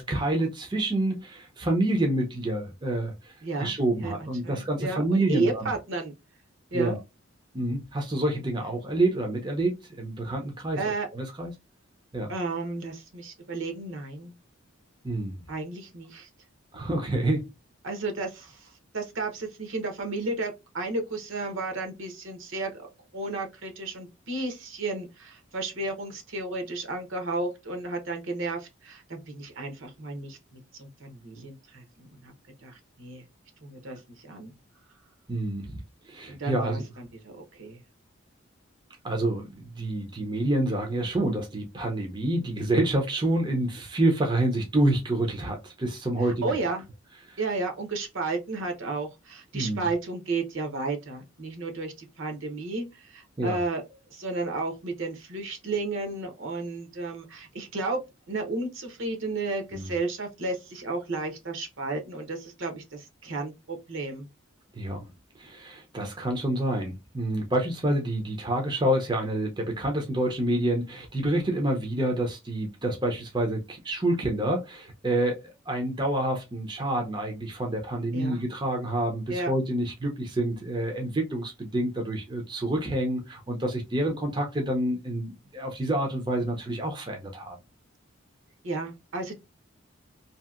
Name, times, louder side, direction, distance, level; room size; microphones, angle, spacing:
voice 1, 0.0-3.3 3.6-5.7 6.7-7.0 7.5-10.8 11.1-11.5 12.1-12.3 15.0-15.4 16.7-17.5 35.3-35.8 36.1-36.8 39.0-46.8 47.3-47.4 49.5-49.9 53.4-53.6 59.7-59.9 64.8-65.1 65.4-87.6, right 1 dB, 20° right, 0.5 m, -28 dB
voice 2, 3.4-3.7 4.0-6.1 6.7-7.0 10.8-11.1 12.3-14.3 15.5-16.3 17.8-22.9 23.1-32.3 32.6-33.2 33.6-34.5 36.3-37.8 46.2-46.8 47.4-53.8 54.1-58.0 58.3-64.3 78.1-78.4 79.3-79.5 88.6-89.4, right 3 dB, 65° right, 0.8 m, -33 dB
2.8 x 2.7 x 2.4 m
head